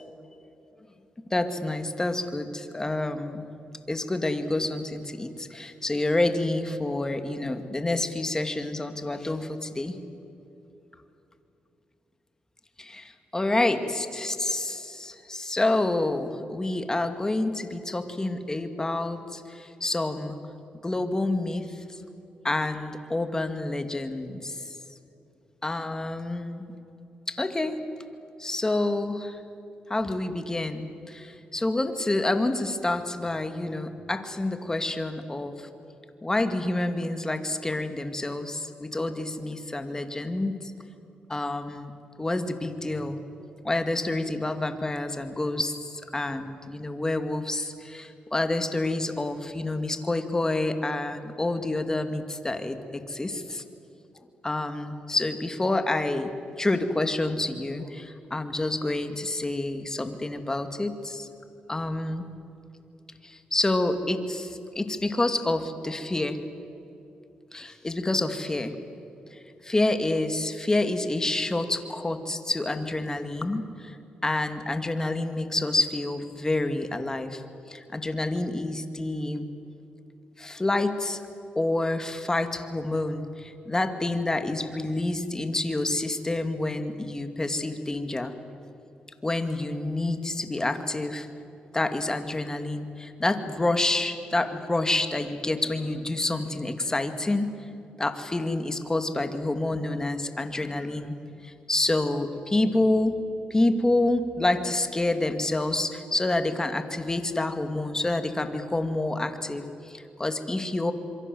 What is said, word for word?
That's nice. That's good. Um, it's good that you got something to eat. So you're ready for, you know, the next few sessions onto our done for today. All right. So we are going to be talking about some global myths and urban legends. Um, okay. So how do we begin? So we're going to I want to start by, you know, asking the question of why do human beings like scaring themselves with all these myths and legends? Um, what's the big deal? Why are there stories about vampires and ghosts and, you know, werewolves? Why are there stories of, you know, Miss Koi Koi and all the other myths that it exists? Um, so before I throw the question to you, I'm just going to say something about it. Um, so it's it's because of the fear. It's because of fear. Fear is fear is a shortcut to adrenaline, and adrenaline makes us feel very alive. Adrenaline is the flight or fight hormone, that thing that is released into your system when you perceive danger, when you need to be active. That is adrenaline. That rush, that rush that you get when you do something exciting, that feeling is caused by the hormone known as adrenaline. So people people like to scare themselves so that they can activate that hormone, so that they can become more active. Because if you're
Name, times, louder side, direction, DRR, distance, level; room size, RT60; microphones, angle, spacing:
voice 1, 1.3-3.5 3.9-10.0 12.8-20.4 20.8-21.7 22.4-24.8 25.6-26.7 27.3-27.8 28.4-29.4 29.9-35.7 36.2-40.7 41.3-41.9 42.2-43.2 43.6-53.6 54.4-56.3 56.6-61.3 61.7-62.3 63.2-66.4 67.5-68.7 69.3-74.0 74.2-77.4 77.7-79.5 80.4-81.2 81.6-88.3 89.2-91.3 91.7-97.5 98.0-101.1 101.4-103.2 103.5-110.9, left 2 dB, 20° left, 8 dB, 2.3 m, -28 dB
27.0 x 23.5 x 7.9 m, 2.9 s
cardioid pair, 75°, 3 cm